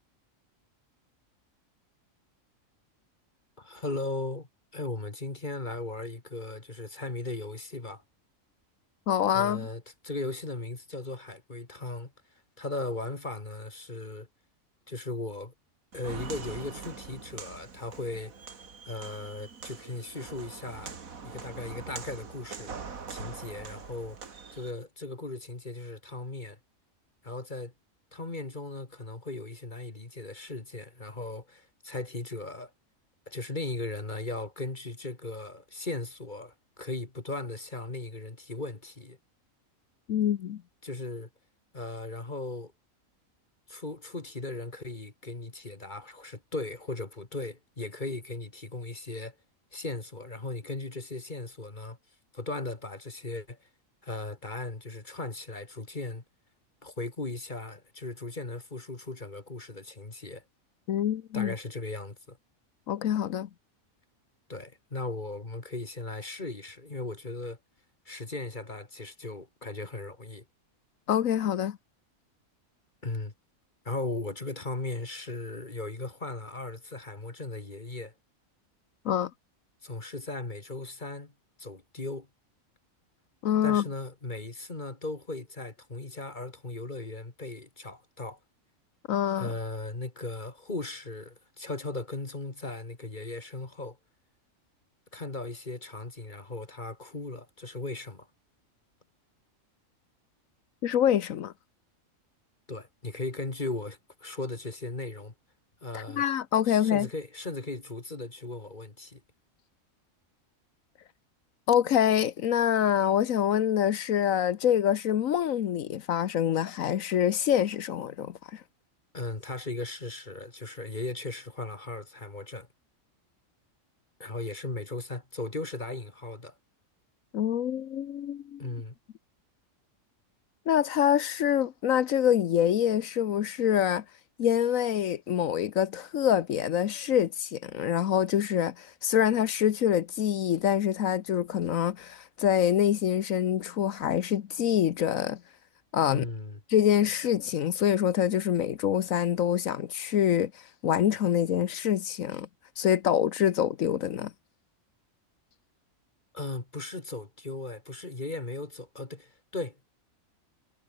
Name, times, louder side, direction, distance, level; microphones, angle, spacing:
voice 1, 3.6-4.5 4.7-8.0 9.3-12.1 12.6-14.3 14.9-15.5 15.9-18.3 18.9-21.0 21.2-22.7 23.1-24.2 24.5-26.6 27.2-27.7 28.1-32.7 33.3-39.2 40.8-41.3 41.7-42.7 43.7-49.4 49.7-52.0 52.3-53.7 54.0-56.2 56.8-60.4 61.3-62.4 64.5-67.6 68.1-70.4 73.0-73.3 73.8-78.1 79.8-81.3 81.6-82.3 83.6-88.4 89.4-94.0 95.1-98.3 102.7-105.3 105.8-106.2 106.7-109.2 119.1-122.7 124.2-126.6 128.6-128.9 146.1-146.6 156.3-159.9, left 2 dB, 35° left, 2.4 m, -37 dB
voice 2, 9.1-9.7 40.1-40.6 60.9-61.5 62.9-63.5 71.1-71.8 79.0-79.3 83.4-83.8 89.1-89.5 100.8-101.5 105.9-107.1 111.7-118.6 127.3-128.6 130.7-134.0 134.4-145.4 145.9-146.2 146.7-150.5 150.8-152.5 152.8-154.3, left 10 dB, 75° left, 1.2 m, -25 dB
Walk footsteps, 15.9-24.7, right 5 dB, 90° right, 2.4 m, -43 dB
omnidirectional pair, 1.4 m